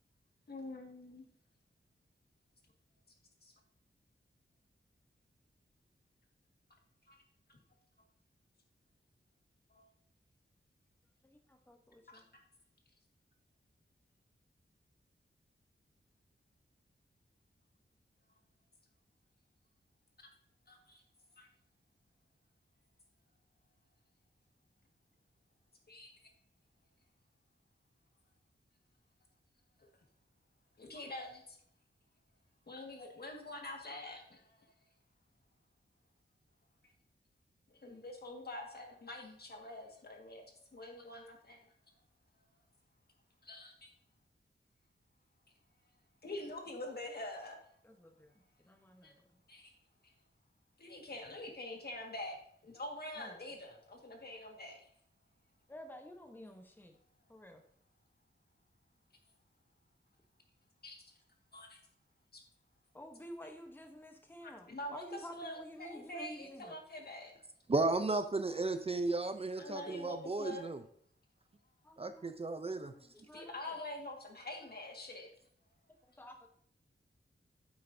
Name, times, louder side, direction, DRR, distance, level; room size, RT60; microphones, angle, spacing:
voice 1, 0.5-1.3 3.4-3.5 7.1-7.2 7.5-7.6 9.7-9.9 12.1-12.2 20.7-21.0 21.4-21.5 25.9-26.1 30.8-31.6 32.7-34.7 37.7-40.5 40.7-41.7 43.4-43.9 46.2-47.6 49.0-49.1 49.5-49.7 50.8-52.4 52.6-54.9 60.8-61.1 61.5-61.8 62.3-62.4 64.4-67.3 69.6-70.7 73.3-75.3, left 1 dB, 55° left, 2 dB, 1.7 m, -46 dB
voice 2, 11.2-12.2 47.8-48.3 48.6-49.2 53.2-53.4 55.7-57.0 57.3-57.6 62.9-66.8 71.8-72.4 72.9-73.8 76.2-76.5, left 1 dB, 10° left, 5 dB, 0.9 m, -51 dB
voice 3, 67.7-70.8 72.0-72.9, right 3 dB, 30° right, 9 dB, 0.5 m, -34 dB
8.8 x 8.4 x 2.7 m, 0.64 s
wide cardioid pair, 110°, 20 cm